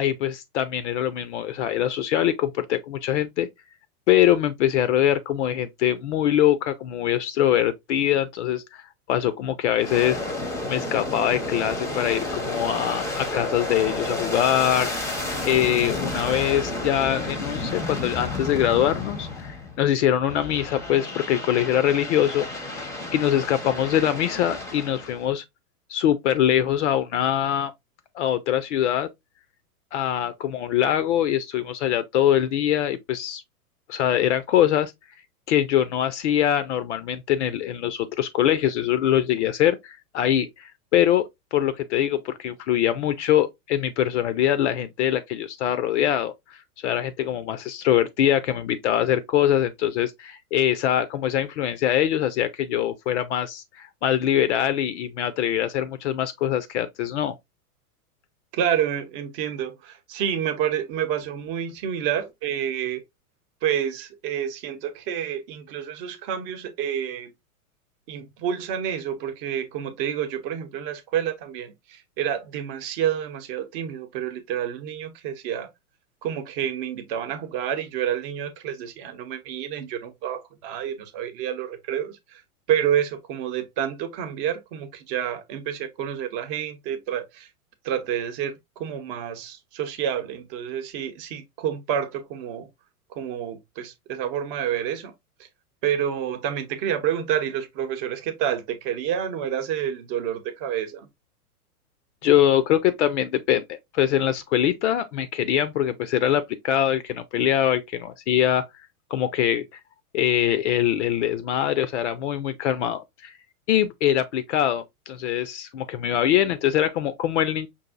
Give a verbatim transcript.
ahí pues también era lo mismo, o sea, era social y compartía con mucha gente, pero me empecé a rodear como de gente muy loca, como muy extrovertida, entonces pasó como que a veces me escapaba de clase para ir como a, a casas de ellos a jugar. Eh, una vez ya en once, cuando antes de graduarnos, nos hicieron una misa, pues porque el colegio era religioso, y nos escapamos de la misa y nos fuimos súper lejos a una, a otra ciudad, a como a un lago, y estuvimos allá todo el día, y pues, o sea, eran cosas que yo no hacía normalmente en el, en los otros colegios, eso lo llegué a hacer ahí, pero por lo que te digo, porque influía mucho en mi personalidad la gente de la que yo estaba rodeado. O sea, era gente como más extrovertida que me invitaba a hacer cosas, entonces esa, como esa influencia de ellos hacía que yo fuera más, más liberal y, y me atreviera a hacer muchas más cosas que antes no. Claro, e- entiendo. Sí, me pare- me pasó muy similar. Eh, pues eh, siento que incluso esos cambios eh, impulsan eso, porque como te digo, yo por ejemplo en la escuela también era demasiado, demasiado tímido, pero literal un niño que decía como que me invitaban a jugar y yo era el niño que les decía no me miren, yo no jugaba con nadie, no sabía ir a los recreos, pero eso como de tanto cambiar, como que ya empecé a conocer la gente, tra- traté de ser como más sociable, entonces sí, sí comparto como, como pues esa forma de ver eso. Pero también te quería preguntar, ¿y los profesores qué tal? ¿Te querían o eras el dolor de cabeza? Yo creo que también depende. Pues en la escuelita me querían porque pues era el aplicado, el que no peleaba, el que no hacía como que eh, el, el desmadre, o sea, era muy, muy calmado. Y era aplicado, entonces como que me iba bien, entonces era como, como el niño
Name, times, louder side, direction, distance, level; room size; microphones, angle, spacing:
voice 1, 0.0-3.5 4.1-8.8 9.1-10.2 10.7-15.1 15.4-25.4 25.9-27.7 28.1-29.1 29.9-33.4 33.9-34.9 35.5-57.3 102.2-108.6 109.1-109.6 110.1-113.3 113.7-117.7, left 11 dB, 50° left, 0.5 m, -23 dB
Aircraft, 9.8-19.8 20.3-25.2, left 2 dB, 5° left, 0.7 m, -31 dB
voice 2, 58.5-63.0 63.6-67.3 68.1-75.7 76.2-82.4 82.7-87.5 87.8-92.7 93.1-95.1 95.8-101.1, right 9 dB, 35° right, 0.8 m, -29 dB
5.4 x 2.6 x 2.4 m
hypercardioid pair, 130°, 45 cm